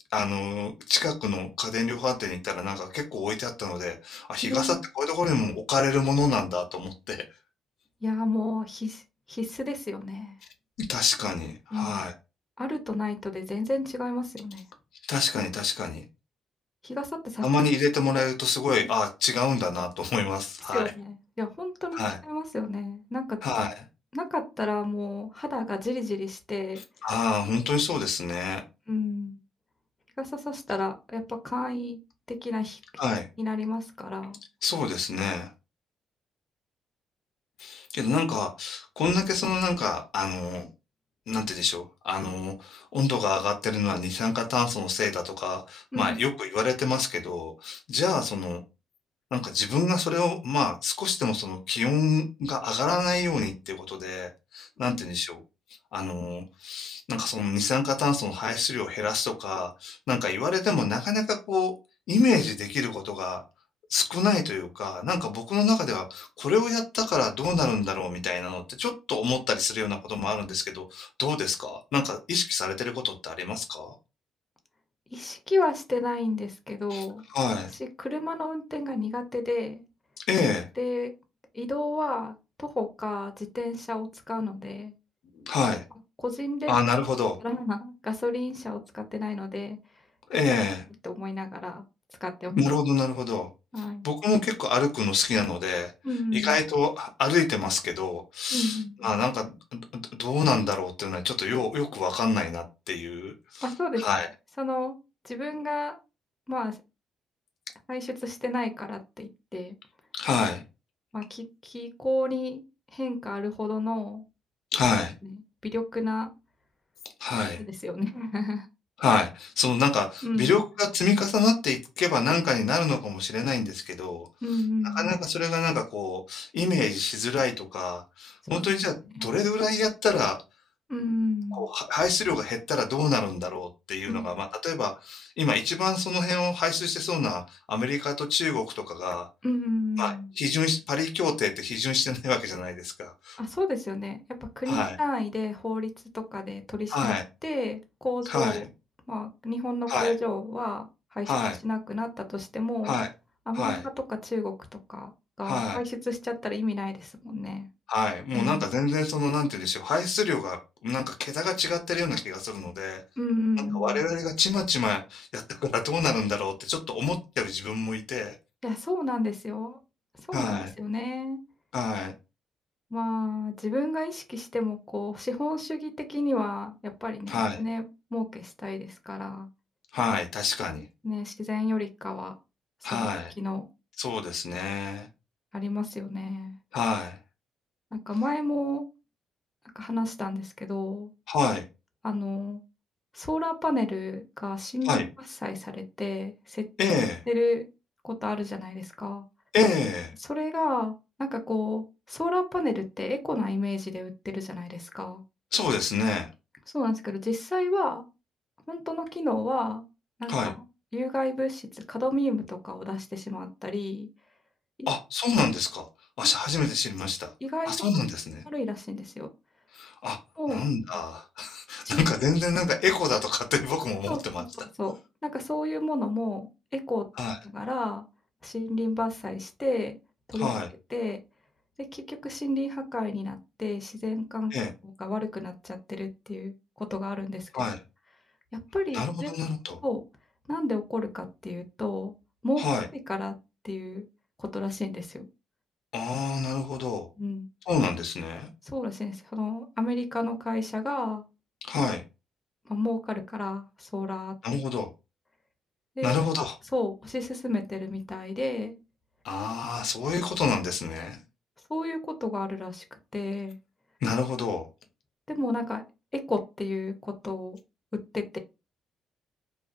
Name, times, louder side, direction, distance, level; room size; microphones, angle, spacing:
voice 1, 0.1-7.2 10.8-12.1 15.0-16.0 17.4-20.9 21.9-22.2 23.4-23.8 26.8-28.6 33.0-33.3 34.6-35.5 37.6-40.7 41.3-48.6 49.3-55.4 55.9-61.7 62.1-63.4 63.9-73.9 76.9-77.7 80.3-80.7 85.4-85.8 86.7-87.4 90.3-90.8 92.6-93.5 93.8-95.9 96.3-103.7 104.0-104.3 110.1-110.6 114.7-115.1 117.2-117.6 119.0-124.3 124.9-130.4 131.5-139.3 140.0-143.4 144.7-145.0 146.9-147.2 148.3-148.6 149.9-150.1 151.3-151.6 152.8-153.1 153.5-153.8 155.4-155.8 157.9-163.0 163.7-168.4 170.3-170.7 171.7-172.1 177.3-177.6 179.9-180.8 182.8-183.3 184.0-185.1 186.7-187.2 191.3-191.6 194.9-195.0 196.8-197.2 199.5-200.1 205.5-206.3 210.3-210.5 214.9-215.9 216.2-217.3 217.7-218.5 219.7-220.2 220.5-224.4 227.2-227.4 230.3-230.7 234.5-234.7 237.5-237.8 238.9-239.8 242.6-242.9 245.9-247.1 247.7-248.5 251.7-252.0 254.4-254.9 256.0-256.6 259.2-261.2 264.0-264.7, left 5 dB, 75° left, 0.4 m, -27 dB
voice 2, 4.4-4.8 8.0-9.0 9.3-10.4 11.7-12.0 12.6-14.7 16.8-17.5 20.7-23.4 24.1-26.8 28.9-29.4 30.2-32.0 32.3-32.8 33.4-34.4 45.9-46.2 54.9-55.0 75.1-77.2 77.8-79.8 80.8-81.1 81.5-84.9 86.2-86.8 87.4-89.8 91.0-91.8 92.2-92.6 93.7-94.1 96.0-96.6 98.5-99.1 103.6-104.0 104.6-105.0 105.2-106.0 106.5-106.8 107.9-109.8 111.1-112.6 112.9-114.2 115.2-115.3 115.6-116.3 117.6-118.6 120.2-120.6 124.4-125.2 128.4-128.6 129.2-129.3 130.9-131.7 134.1-134.3 139.4-140.3 143.4-144.2 144.6-148.7 149.1-151.3 151.6-152.9 153.5-153.9 154.2-154.5 154.9-155.1 155.4-157.7 158.3-158.7 163.2-164.1 168.6-169.8 170.3-171.4 172.9-177.8 178.1-179.5 181.0-182.3 182.9-183.1 183.4-183.7 185.5-186.6 187.9-188.9 189.8-191.1 192.0-192.6 193.1-195.0 195.4-196.6 197.3-197.6 198.0-199.2 200.2-205.2 206.7-208.1 208.7-209.8 210.2-210.5 210.9-214.1 214.8-214.9 216.2-216.3 217.4-217.7 218.5-219.3 220.4-220.6 221.8-222.0 224.1-224.5 224.8-224.9 225.2-227.0 227.4-228.0 228.4-229.9 230.3-230.5 230.9-231.2 231.9-234.5 235.0-237.7 238.5-239.3 239.8-240.0 240.5-242.1 242.4-242.6 243.1-243.3 243.6-244.0 244.4-245.2 247.2-247.5 248.6-251.2 252.7-254.3 256.0-256.2 256.7-258.7 261.7-262.8 263.1-263.6 265.3-265.8 266.1-267.6 268.1-268.4, left 2 dB, 20° left, 0.6 m, -31 dB
2.3 x 2.2 x 2.5 m
cardioid pair, 90°, 0 cm